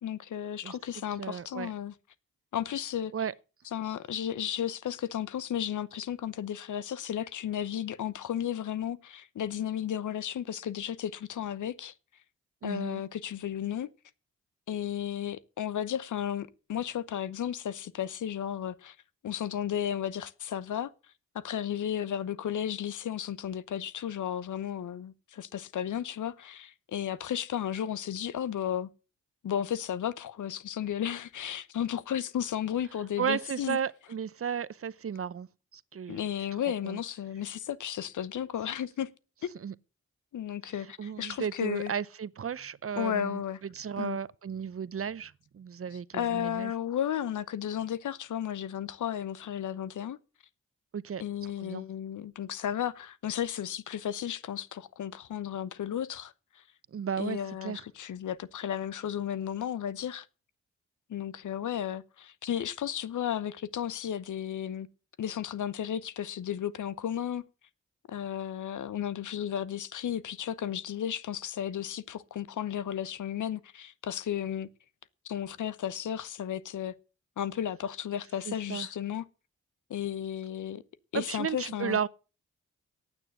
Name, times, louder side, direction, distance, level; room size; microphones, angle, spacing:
voice 1, 0.0-1.9 2.5-3.1 3.7-11.9 12.6-13.9 14.7-19.0 19.2-20.9 21.3-28.9 29.4-33.8 36.1-39.1 40.3-41.9 43.0-43.6 44.0-44.2 46.1-50.2 51.2-56.3 57.2-60.3 61.1-64.9 65.2-67.5 68.1-74.7 75.2-77.0 77.4-79.2 79.9-80.8 81.1-82.0, left 10 dB, 70° left, 0.9 m, -34 dB
voice 2, 1.2-1.7 3.1-3.3 12.6-13.0 33.2-36.2 36.6-37.0 39.5-39.7 41.0-46.7 50.9-51.2 51.6-51.8 56.9-57.8 78.5-78.9 81.1-82.1, right 7 dB, 45° right, 0.7 m, -34 dB
9.7 x 9.0 x 7.4 m
supercardioid pair, 40°, 31 cm